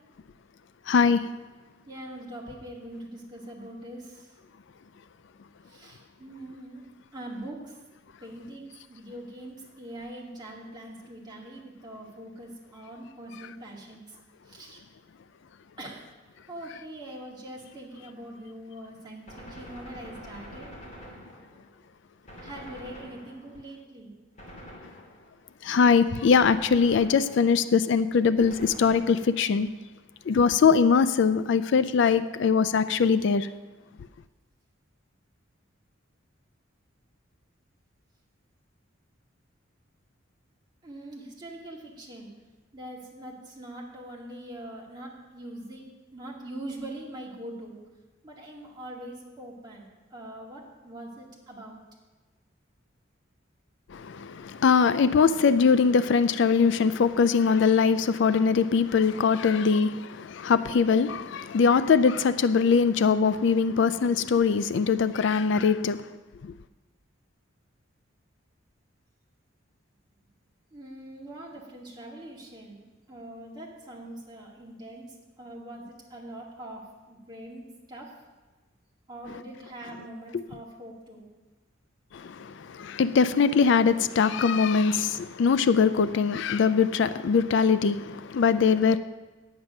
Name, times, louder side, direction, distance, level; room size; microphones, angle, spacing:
voice 1, 0.9-1.2 25.6-29.7 30.3-33.5 53.9-66.0 66.4-66.5 80.3-80.4 82.1-89.0, left 5 dB, 60° left, 0.4 m, -22 dB
voice 2, 1.9-4.4 5.7-6.9 7.1-7.8 8.2-14.2 14.5-14.8 15.8-16.1 16.5-20.7 22.4-24.1 40.8-42.3 42.7-47.8 48.2-51.8 70.7-72.8 73.1-78.2 79.1-81.3 83.0-83.1, right 1 dB, 20° right, 2.2 m, -43 dB
Gunshot gunfire, 19.3-21.8 22.3-23.7 24.4-25.4 26.3-27.7 28.4-29.6, equal, 35° left, 2.8 m, -46 dB
9.2 x 9.0 x 6.4 m
head